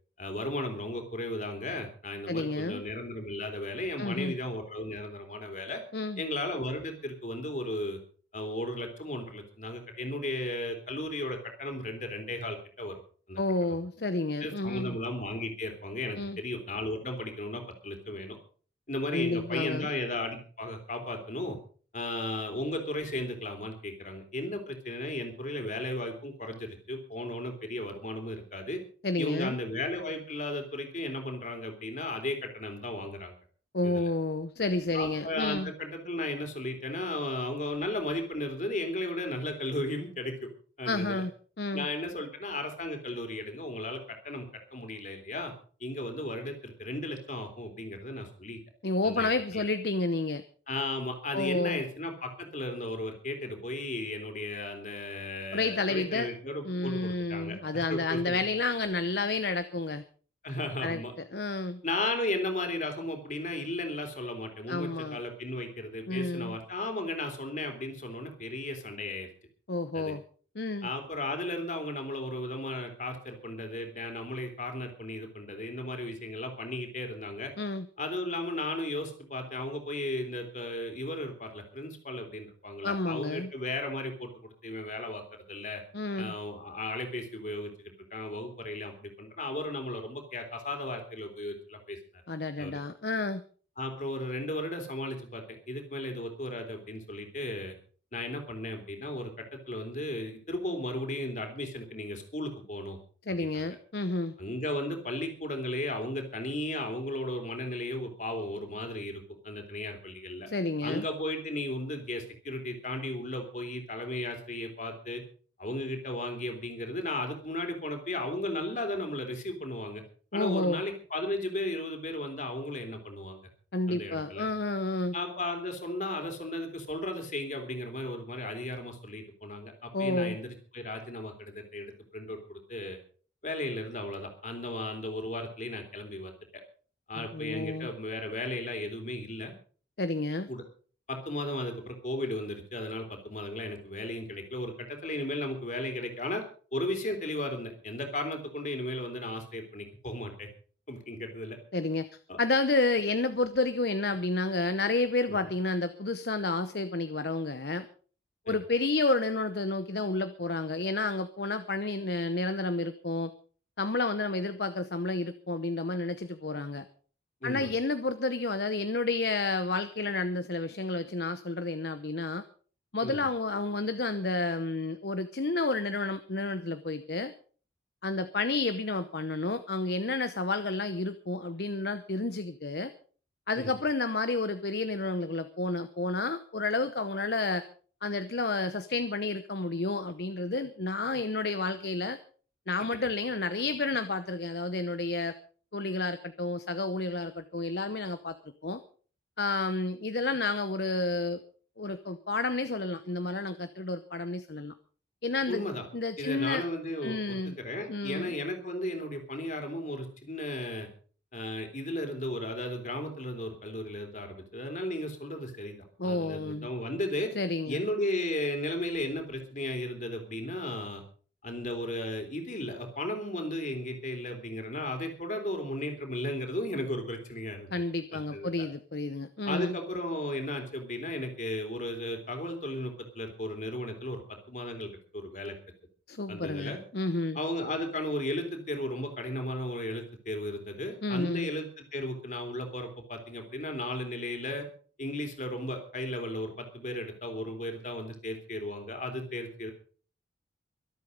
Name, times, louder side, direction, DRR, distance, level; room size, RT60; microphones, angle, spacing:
voice 1, 0.2-5.8 6.2-8.0 8.3-12.9 13.3-13.4 14.4-18.4 18.9-21.6 21.9-28.8 29.2-33.3 33.8-34.1 34.9-40.5 40.8-41.2 41.7-44.5 44.7-45.5 45.8-48.6 49.0-49.6 50.7-58.4 60.4-61.1 61.8-69.3 69.9-70.2 70.8-77.5 78.0-85.8 86.2-92.0 92.6-92.7 93.8-97.8 98.1-103.0 103.5-103.7 104.4-110.5 110.8-115.2 115.6-120.0 120.3-123.4 123.9-124.5 125.1-133.0 133.4-136.3 137.1-139.5 140.5-140.6 141.1-146.4 146.7-150.5 150.9-151.6 152.3-152.4 155.3-155.4 158.5-158.6 167.4-167.7 173.0-173.3 183.6-183.7 205.5-205.9 206.2-210.9 211.3-217.3 217.7-221.0 221.4-227.7 228.1-228.7 229.5-235.6 236.3-236.8 237.3-244.7 245.0-249.7, left 1 dB, 40° left, 6 dB, 3.5 m, -35 dB
voice 2, 2.3-2.8 4.0-4.4 5.9-6.2 13.4-15.0 16.2-16.4 19.1-19.9 29.0-29.6 33.7-35.7 40.8-41.3 41.6-41.9 48.8-50.4 51.3-51.8 55.5-56.3 56.6-60.0 60.8-61.0 61.3-61.8 64.7-65.2 66.1-66.6 69.7-70.2 70.5-70.9 77.6-77.9 82.8-83.5 85.9-86.3 92.3-93.4 103.3-104.3 110.5-111.0 120.3-120.8 123.7-125.1 129.9-130.4 137.2-137.9 140.0-140.5 151.7-152.1 152.4-157.9 158.5-163.3 163.8-166.9 167.4-172.4 172.9-177.3 178.0-182.9 183.5-187.6 188.0-192.2 192.7-195.3 195.7-198.3 198.6-198.8 199.4-201.4 201.8-204.7 205.2-205.6 205.9-206.6 207.0-207.6 207.9-208.3 216.0-216.7 217.3-217.8 227.7-229.8 236.1-237.4 241.0-241.5, left 3 dB, 60° left, 11 dB, 0.8 m, -30 dB
24.0 x 8.3 x 5.3 m, 0.42 s
head